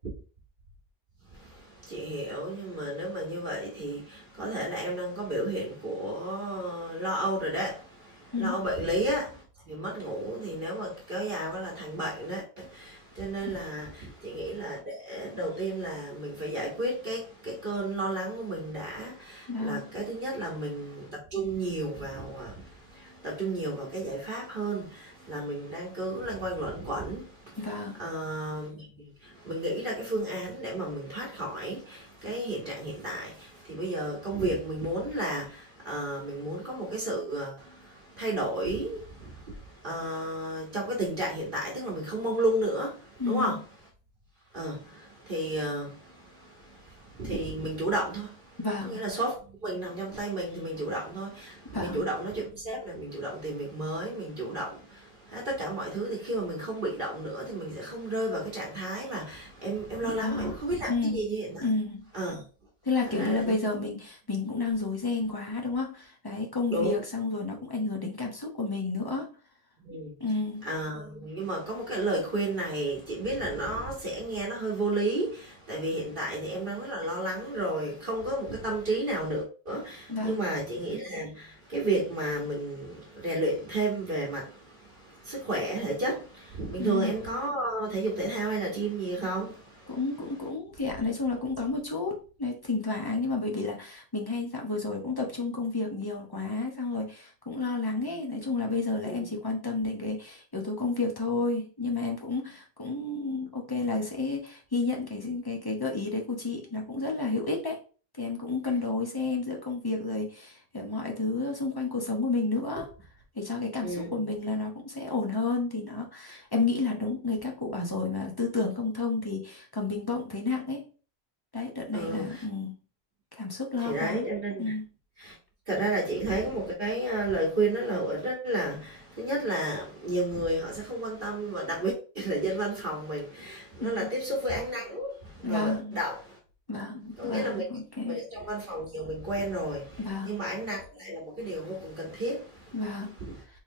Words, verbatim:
Chị hiểu, nhưng mà nếu mà như vậy thì có thể là em đang có biểu hiện của lo âu rồi đấy. Ừ. Lo âu bệnh lý á, thì mất ngủ thì nếu mà kéo dài quá là thành bệnh đấy. Cho nên là chị nghĩ là để đầu tiên là mình phải giải quyết cái cái cơn lo lắng của mình đã. Dạ. Là cái thứ nhất là mình tập trung nhiều vào tập trung nhiều vào cái giải pháp hơn là mình đang cứ loanh quanh luẩn quẩn. Vâng. À, mình nghĩ ra cái phương án để mà mình thoát khỏi cái hiện trạng hiện tại. Thì bây giờ công việc mình muốn là uh, mình muốn có một cái sự thay đổi uh, trong cái tình trạng hiện tại, tức là mình không mông lung nữa, ừ. đúng không? Uh, thì uh, thì mình chủ động thôi. Vâng. Nghĩa là shop của mình nằm trong tay mình thì mình chủ động thôi. Vâng. Mình chủ động nói chuyện với sếp này, mình chủ động tìm việc mới, mình chủ động tất cả mọi thứ. Thì khi mà mình không bị động nữa thì mình sẽ không rơi vào cái trạng thái mà em em lo lắng mà em không biết làm ừ. cái gì như hiện tại. Ừ. À. Tức là kiểu như là bây giờ mình mình cũng đang rối ren quá, đúng không? Đấy, công đúng. việc xong rồi nó cũng ảnh hưởng đến cảm xúc của mình nữa. Ừ. Ừ. À, nhưng mà có một cái lời khuyên này chị biết là nó sẽ nghe nó hơi vô lý. Tại vì hiện tại thì em đang rất là lo lắng rồi, không có một cái tâm trí nào nữa. Vâng. Nhưng mà chị nghĩ là cái việc mà mình rèn luyện thêm về mặt sức khỏe, thể chất. Bình thường ừ. em có thể dục thể thao hay là gym gì không? Cũng cũng cũng thì ạ, nói chung là cũng có một chút đấy, thỉnh thoảng, nhưng mà bởi vì là mình hay dạo vừa rồi cũng tập trung công việc nhiều quá, xong rồi cũng lo lắng ấy. Nói chung là bây giờ là em chỉ quan tâm đến cái yếu tố công việc thôi, nhưng mà em cũng cũng ok là sẽ ghi nhận cái cái cái gợi ý đấy của chị, nó cũng rất là hữu ích đấy. Thì em cũng cân đối xem giữa công việc rồi mọi thứ xung quanh cuộc sống của mình nữa, để cho cái cảm xúc của mình là nó cũng sẽ ổn hơn. Thì nó em nghĩ là đúng, người các cụ bảo rồi mà tư tưởng không thông thì cầm bình bông thấy nặng ấy. Đấy, đợt này ừ. là ừ, cảm xúc lo. Thì đấy, cho nên ừ. thật ra là chị thấy có một cái, cái lời khuyên đó là rất là, thứ nhất là nhiều người họ sẽ không quan tâm, và đặc biệt là dân văn phòng mình, nó là tiếp xúc với ánh nắng và vận động. Vâng. Có nghĩa là mình, okay. mình ở trong văn phòng nhiều mình quen rồi, vâng. nhưng mà ánh nắng lại là một cái điều vô cùng cần thiết. Vâng.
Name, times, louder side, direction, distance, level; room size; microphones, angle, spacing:
voice 1, 1.3-43.6 44.5-61.7 62.1-62.5 63.0-63.6 66.7-66.9 69.8-70.1 70.6-90.0 99.0-99.3 113.8-114.3 116.3-116.4 121.9-122.5 123.8-124.7 125.2-125.4 125.7-136.4 137.2-137.7 138.0-142.8 143.2-143.3, right 1 dB, 60° right, 1.3 m, -32 dB
voice 2, 19.5-19.9 27.6-28.0 43.2-43.6 48.6-49.0 51.7-52.1 60.1-60.5 60.9-61.2 61.6-62.1 62.8-69.3 70.2-70.6 80.1-80.4 86.8-87.1 89.9-107.8 108.2-112.9 113.3-120.8 121.5-122.7 123.4-124.3 124.6-124.8 133.8-134.1 135.4-135.9 136.7-138.2 140.0-140.4 142.7-143.2, left 3 dB, 25° left, 0.8 m, -31 dB
3.7 x 3.1 x 2.6 m
omnidirectional pair, 1.1 m